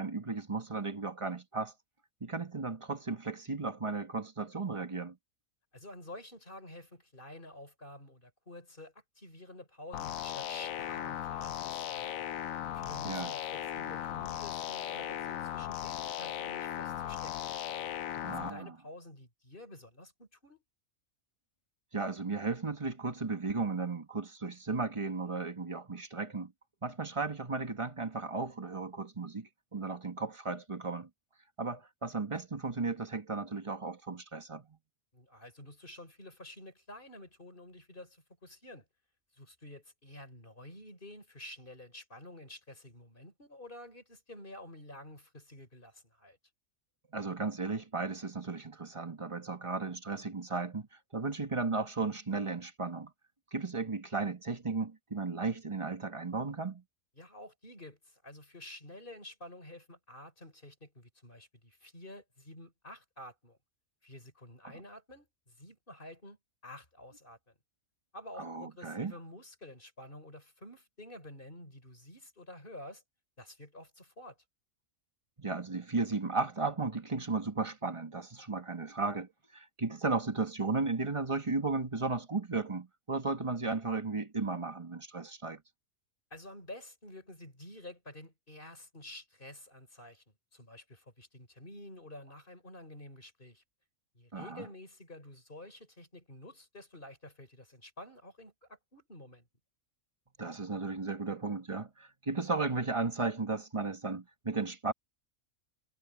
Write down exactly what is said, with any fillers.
ein übliches Muster dann irgendwie auch gar nicht passt. Wie kann ich denn dann trotzdem flexibel auf meine Konzentration reagieren? Also an solchen Tagen helfen kleine Aufgaben oder kurze, aktivierende Pausen statt starken Klartexten. Viele nutzen Ja, auch flexible To-Do-Listen oder so zwischen Tätigkeiten, um nicht festzustecken. Gibt es kleine ah. Pausen, die dir besonders gut tun? Ja, also mir helfen natürlich kurze Bewegungen, dann kurz durchs Zimmer gehen oder irgendwie auch mich strecken. Manchmal schreibe ich auch meine Gedanken einfach auf oder höre kurz Musik, um dann auch den Kopf frei zu bekommen. Aber was am besten funktioniert, das hängt dann natürlich auch oft vom Stress ab. Also nutzt du schon viele verschiedene kleine Methoden, um dich wieder zu fokussieren. Suchst du jetzt eher neue Ideen für schnelle Entspannung in stressigen Momenten oder geht es dir mehr um langfristige Gelassenheit? Also ganz ehrlich, beides ist natürlich interessant, aber jetzt auch gerade in stressigen Zeiten, da wünsche ich mir dann auch schon schnelle Entspannung. Gibt es irgendwie kleine Techniken, die man leicht in den Alltag einbauen kann? Ja, auch die gibt's. Also für schnelle Entspannung helfen Atemtechniken wie zum Beispiel die vier sieben acht Atmung. Vier Sekunden einatmen, sieben halten, acht ausatmen. Aber auch Okay. progressive Muskelentspannung oder fünf Dinge benennen, die du siehst oder hörst, das wirkt oft sofort. Ja, also die vier sieben acht Atmung, die klingt schon mal super spannend. Das ist schon mal keine Frage. Gibt es dann auch Situationen, in denen dann solche Übungen besonders gut wirken? Oder sollte man sie einfach irgendwie immer machen, wenn Stress steigt? Also am besten wirken sie direkt bei den ersten Stressanzeichen, zum Beispiel vor wichtigen Terminen oder nach einem unangenehmen Gespräch. Je Aha. regelmäßiger du solche Techniken nutzt, desto leichter fällt dir das Entspannen, auch in akuten Momenten. Das ist natürlich ein sehr guter Punkt, ja. Gibt es auch irgendwelche Anzeichen, dass man es dann mit Entspannung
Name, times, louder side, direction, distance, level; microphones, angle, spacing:
voice 1, 0.0-1.7 2.2-5.2 13.0-13.3 18.2-18.7 21.9-26.5 26.8-31.1 31.6-34.8 47.1-53.1 53.5-56.8 64.6-64.7 68.4-69.1 75.4-85.6 94.3-94.7 100.4-104.9, right 3 dB, 25° right, 1.6 m, -35 dB
voice 2, 5.7-12.3 12.7-17.4 18.3-20.6 35.1-38.8 39.3-46.4 57.2-63.6 64.0-66.4 66.6-67.5 68.1-73.0 73.4-74.4 86.3-90.2 90.5-93.6 94.1-99.5, left 1 dB, 40° left, 4.6 m, -50 dB
sound 1, 9.9-18.5, left 11 dB, 90° left, 1.1 m, -37 dB
omnidirectional pair, 1.4 m